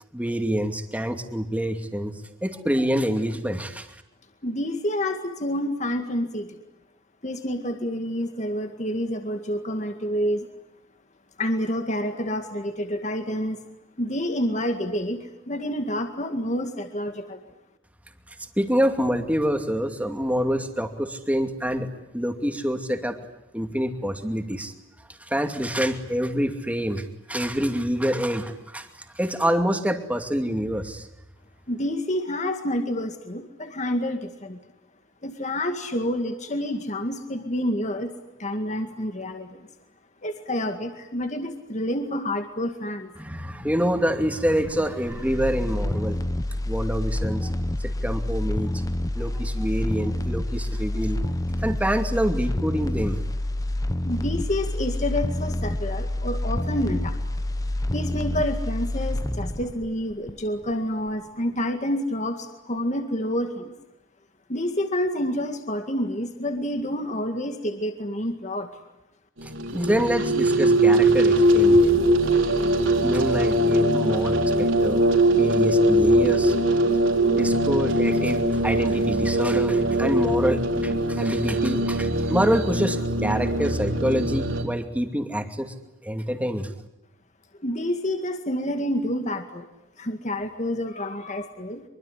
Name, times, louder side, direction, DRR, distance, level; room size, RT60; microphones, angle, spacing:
voice 1, 0.1-2.1 2.4-4.0 18.3-23.2 23.5-24.7 25.2-31.1 43.2-46.2 46.6-47.5 47.8-48.8 49.1-51.2 51.6-53.2 69.4-72.0 73.0-75.0 75.4-76.5 77.3-85.8 86.0-86.7, equal, 5° right, 6 dB, 2.5 m, -26 dB
voice 2, 4.4-6.6 7.2-10.5 11.4-13.6 14.0-17.4 31.7-34.6 35.2-38.1 38.4-39.7 40.2-43.1 54.0-57.1 57.9-63.7 64.5-68.7 87.6-89.7 90.0-91.8, left 1 dB, 35° left, 6 dB, 2.1 m, -28 dB
leadout-groove, 44.6-60.7 61.1-61.2, left 1 dB, 20° left, 1.2 m, -28 dB
sound 1, 69.4-84.6, right 1 dB, 70° right, 4.5 m, -21 dB
24.5 x 24.0 x 10.0 m, 0.90 s
head